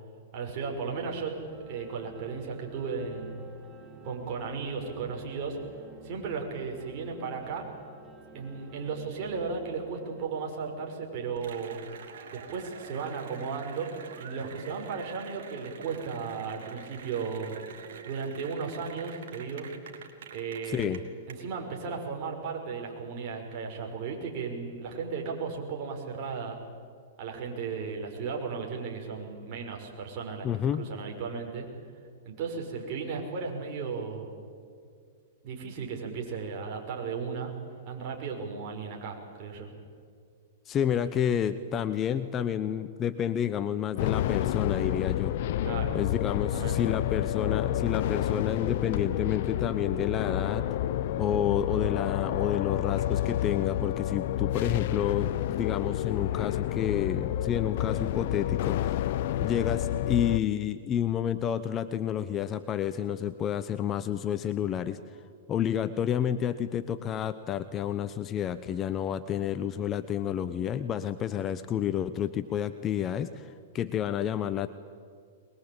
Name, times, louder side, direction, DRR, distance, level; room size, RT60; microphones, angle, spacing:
voice 1, 0.3-1.3 1.7-3.5 4.0-5.6 6.0-7.7 8.3-11.8 12.3-13.9 14.2-17.6 18.1-19.7 20.3-20.9 21.3-26.6 27.2-30.5 30.8-31.7 32.2-34.3 35.4-37.5 37.8-39.7 45.6-46.0 46.5-46.8, right 5 dB, 45° right, 1 dB, 6.1 m, -35 dB
sound 1, 0.6-10.3, right 3 dB, 15° right, 3.2 m, -49 dB
Cheering / Applause, 11.4-21.3, right 7 dB, 70° right, 3.2 m, -46 dB
voice 2, 20.6-21.0 30.4-30.8 40.7-45.3 45.9-50.8 51.2-59.1 59.4-65.2 65.5-74.7, left 9 dB, 25° left, 12 dB, 0.8 m, -30 dB
sound 2, 44.0-60.4, left 12 dB, 60° left, 0.8 m, -29 dB
22.5 x 22.0 x 8.9 m, 2.2 s
hypercardioid pair, 140°, 0 cm